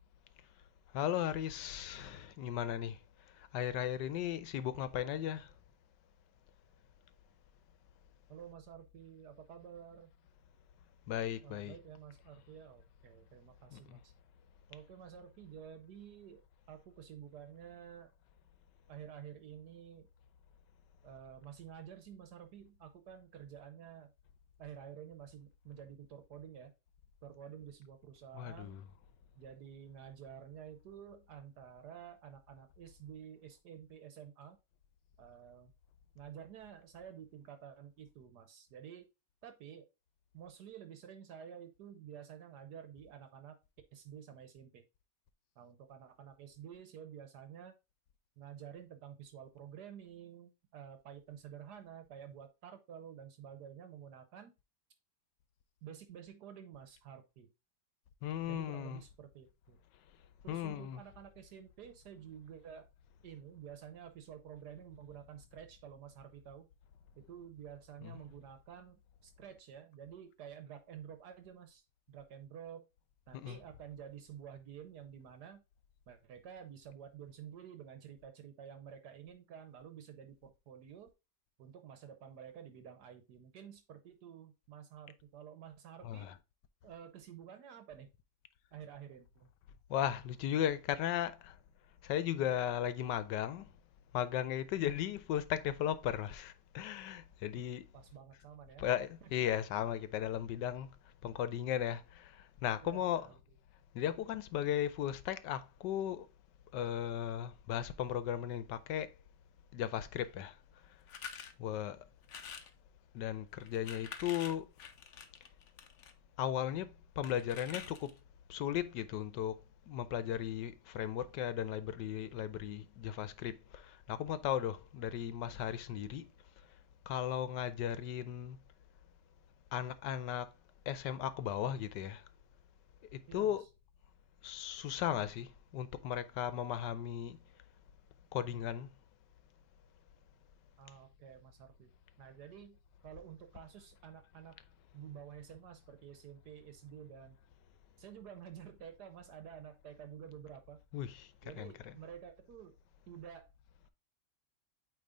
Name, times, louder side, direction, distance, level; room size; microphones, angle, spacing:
voice 1, 0.9-3.0 3.4-5.5 11.1-11.8 13.7-14.0 28.3-28.8 58.2-59.0 60.5-61.0 68.0-68.2 73.3-73.6 86.0-86.4 89.9-91.6 92.0-93.7 94.1-97.9 98.8-100.9 101.2-103.3 103.9-106.3 106.7-109.1 109.7-110.6 111.6-112.0 113.1-114.7 116.4-118.1 118.5-119.6 119.9-126.3 127.1-128.6 129.7-130.5 130.9-132.2 133.1-133.6 134.4-137.4 138.3-138.9 150.9-152.0, left 10 dB, 90° left, 1.3 m, -36 dB
voice 2, 8.3-10.1 11.4-14.1 14.7-16.4 16.7-18.1 18.9-20.1 21.0-24.1 24.6-26.7 27.2-28.8 29.4-34.6 35.2-35.7 36.1-39.0 39.4-39.9 40.3-43.5 43.9-44.8 45.6-47.7 48.4-54.5 55.8-57.5 58.5-59.8 60.4-62.9 63.2-66.7 67.2-72.9 73.3-75.6 76.1-81.1 81.6-86.3 86.8-88.1 88.7-89.5 97.5-97.6 97.9-98.8 99.2-99.3 102.8-103.4 133.3-133.7 140.8-141.9 142.2-142.8 143.0-144.5 144.9-147.4 148.0-150.8 151.4-152.7 153.1-153.5, right 9 dB, 70° right, 1.3 m, -51 dB
sound 1, 111.1-111.5 112.2-112.7 113.6-116.1 117.2-118.2, left 7 dB, 55° left, 0.9 m, -47 dB
8.7 x 3.2 x 3.7 m
omnidirectional pair, 1.9 m